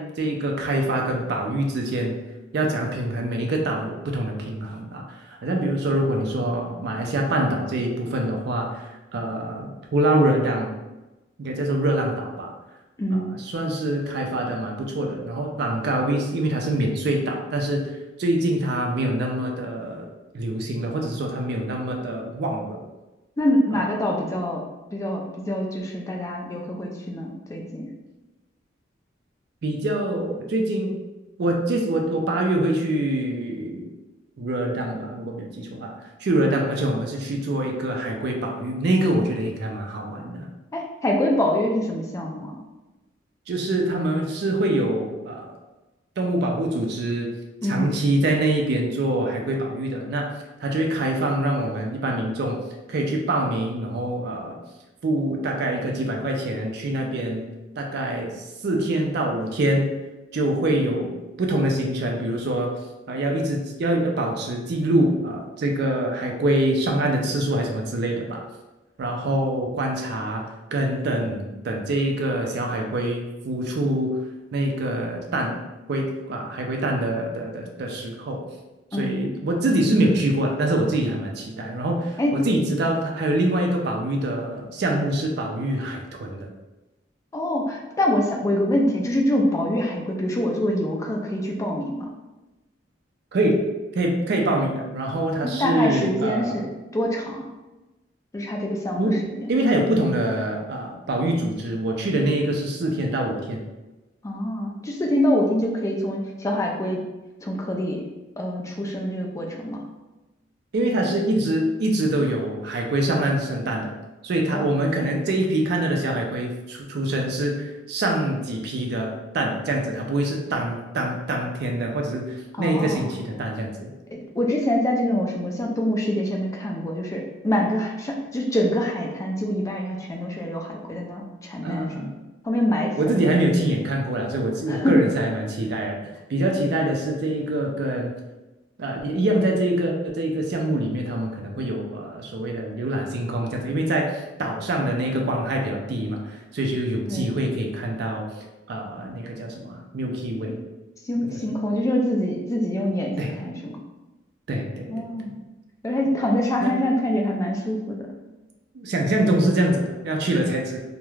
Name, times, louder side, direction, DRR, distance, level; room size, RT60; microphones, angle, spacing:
voice 1, 0.0-2.2 2.5-10.7 11.4-12.5 13.1-17.9 18.2-20.1 20.3-22.8 23.7-23.8 29.6-30.9 31.4-33.9 34.4-35.9 36.2-40.5 43.5-45.5 46.2-47.3 47.6-50.3 50.6-52.6 52.9-54.6 55.0-57.5 57.8-59.9 60.3-61.1 61.4-62.7 63.1-68.4 69.0-70.5 70.7-74.2 74.5-75.6 75.9-78.4 78.9-86.5 93.3-93.6 93.9-96.7 99.0-99.2 99.5-103.6 110.7-113.9 114.2-123.9 131.6-132.1 133.0-136.0 136.3-138.1 138.8-148.3 148.7-150.6 151.3-151.4 153.2-153.3 154.5-155.3 156.6-156.7 158.7-160.8, right 1 dB, 60° right, 1 dB, 0.4 m, -25 dB
voice 2, 13.0-13.4 23.4-24.6 24.9-27.9 40.7-42.5 47.6-48.0 78.9-79.3 82.2-82.4 87.3-92.1 95.4-96.7 96.9-97.5 98.3-99.5 104.2-107.0 107.4-108.0 108.4-109.8 114.5-114.7 122.6-123.1 124.1-132.1 132.4-133.0 134.7-135.0 147.1-147.4 150.5-150.6 151.0-153.7 154.9-155.4 155.8-158.1, left 1 dB, 15° left, 1 dB, 0.3 m, -25 dB
2.3 x 2.1 x 3.0 m, 1.1 s
head